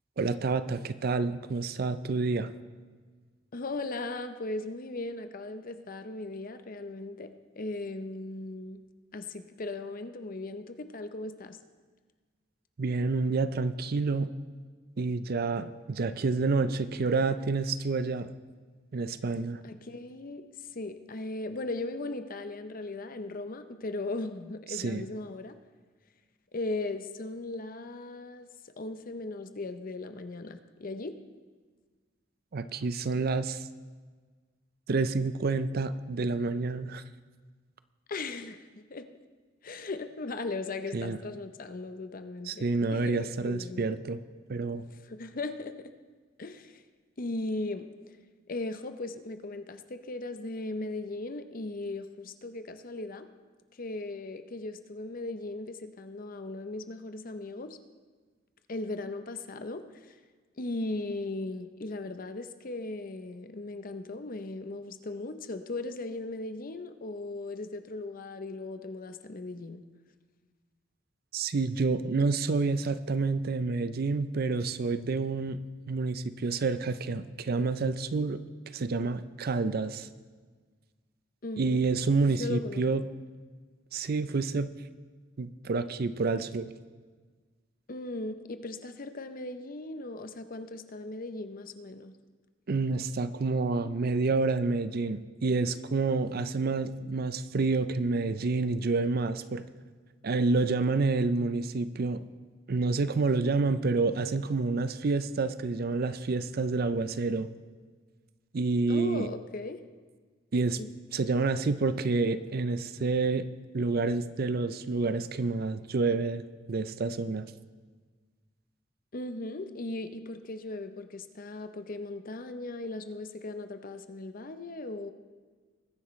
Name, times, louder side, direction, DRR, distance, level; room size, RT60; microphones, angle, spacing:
voice 1, 0.2-2.5 12.8-14.3 15.0-18.3 18.9-19.6 24.7-25.0 32.5-33.7 34.9-37.0 40.9-41.2 42.5-44.2 44.5-44.8 71.3-75.6 75.9-78.4 78.7-80.1 81.6-83.0 83.9-84.7 85.4-86.7 92.7-99.6 100.2-102.2 102.7-107.5 108.5-109.3 110.5-110.8 111.1-113.5 113.7-117.4, right 3 dB, 50° right, 13 dB, 0.5 m, -28 dB
voice 2, 3.5-8.8 9.1-11.6 19.6-20.4 20.7-25.6 26.5-28.5 28.8-31.2 38.1-39.1 39.6-43.9 45.0-45.9 46.4-46.8 47.2-48.2 48.5-53.3 53.7-57.8 58.7-60.2 60.6-69.8 81.4-81.8 82.4-82.8 87.9-92.1 108.9-109.8 110.8-110.9 119.1-125.1, left 2 dB, 45° left, 9 dB, 0.7 m, -38 dB
21.0 x 10.0 x 3.2 m, 1.5 s
head